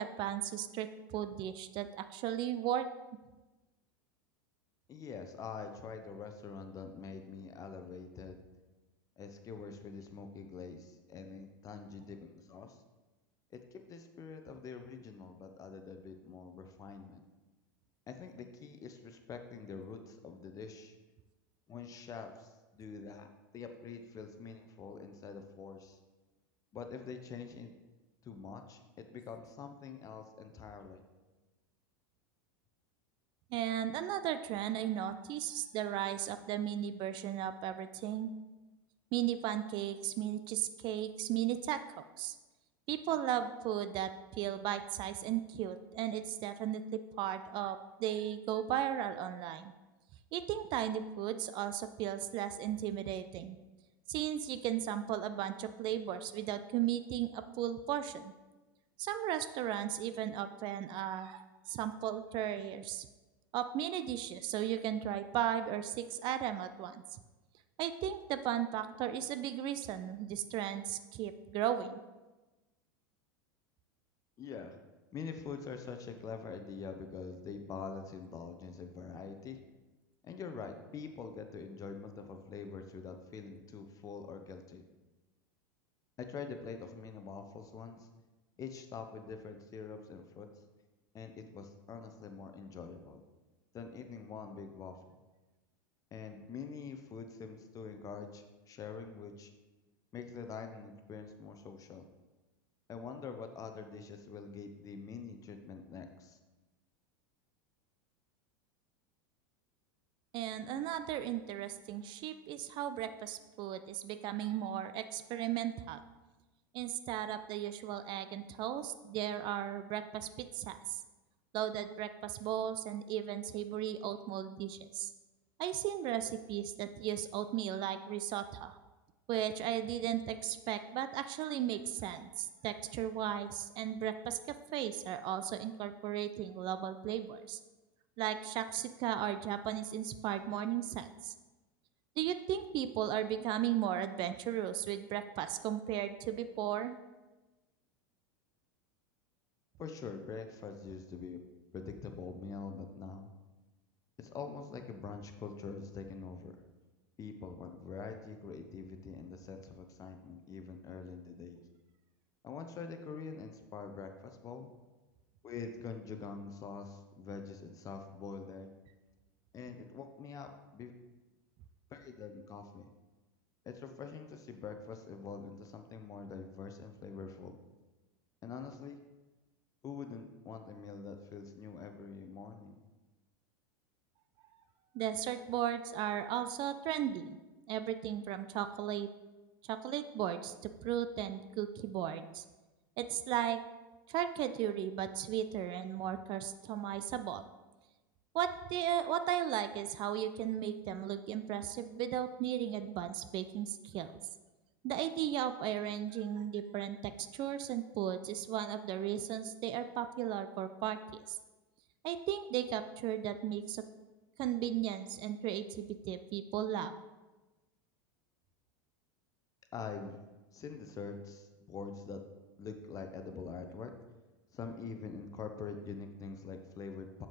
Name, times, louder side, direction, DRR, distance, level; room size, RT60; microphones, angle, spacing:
voice 1, 0.0-2.9 33.5-38.3 39.1-41.8 42.2-42.4 42.9-49.7 50.3-53.6 54.1-58.3 59.0-63.1 63.5-67.0 67.8-72.0 110.3-116.0 116.7-121.0 121.5-125.1 125.6-128.8 129.3-137.6 138.2-141.3 142.2-147.0 184.9-187.4 187.7-189.1 189.6-192.4 193.0-193.6 194.1-197.4 198.3-204.2 204.8-211.0 211.3-211.4 212.0-213.8 214.4-216.9, right 11 dB, 40° right, 11 dB, 0.4 m, -36 dB
voice 2, 4.9-8.4 9.2-12.8 13.7-17.2 18.1-20.9 21.7-23.3 23.5-26.0 26.7-27.7 28.2-31.0 74.4-74.8 75.1-79.6 80.2-84.8 86.2-88.1 88.6-90.5 91.1-93.2 93.7-94.9 96.1-99.5 100.1-102.0 102.9-106.4 149.8-151.4 151.7-153.3 154.2-156.5 157.2-161.6 162.4-164.7 165.4-168.7 169.5-170.9 171.9-172.9 173.7-177.5 178.4-179.0 179.8-182.8 219.7-220.2 220.5-222.2 222.6-223.9 224.5-227.3, left 5 dB, 30° left, 7 dB, 0.9 m, -45 dB
7.4 x 7.3 x 3.3 m, 1.1 s
figure-of-eight pair, 85°, 12 cm